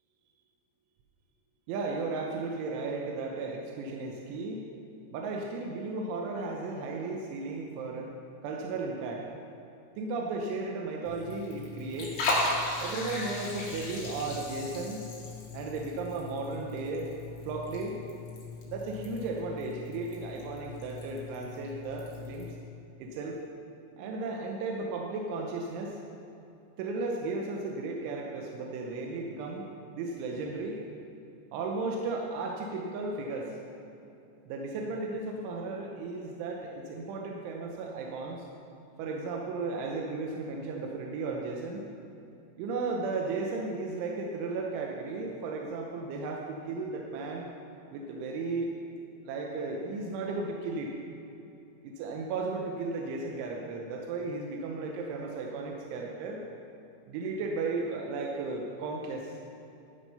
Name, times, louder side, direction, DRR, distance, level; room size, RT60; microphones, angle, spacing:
voice 1, 1.7-4.7 5.1-8.1 8.4-9.3 10.0-12.2 12.8-15.1 15.5-17.1 17.5-18.0 18.7-22.5 23.0-23.4 24.0-26.0 26.8-29.7 29.9-30.8 31.5-33.6 34.5-38.5 39.0-41.9 42.6-47.5 47.9-48.7 49.2-50.9 51.8-56.4 57.1-59.3, right 3 dB, 80° right, 0 dB, 3.2 m, -35 dB
Liquid, 11.0-22.5, left 2 dB, 50° left, 2.8 m, -37 dB
12.5 x 7.9 x 5.5 m, 2.8 s
omnidirectional pair, 5.5 m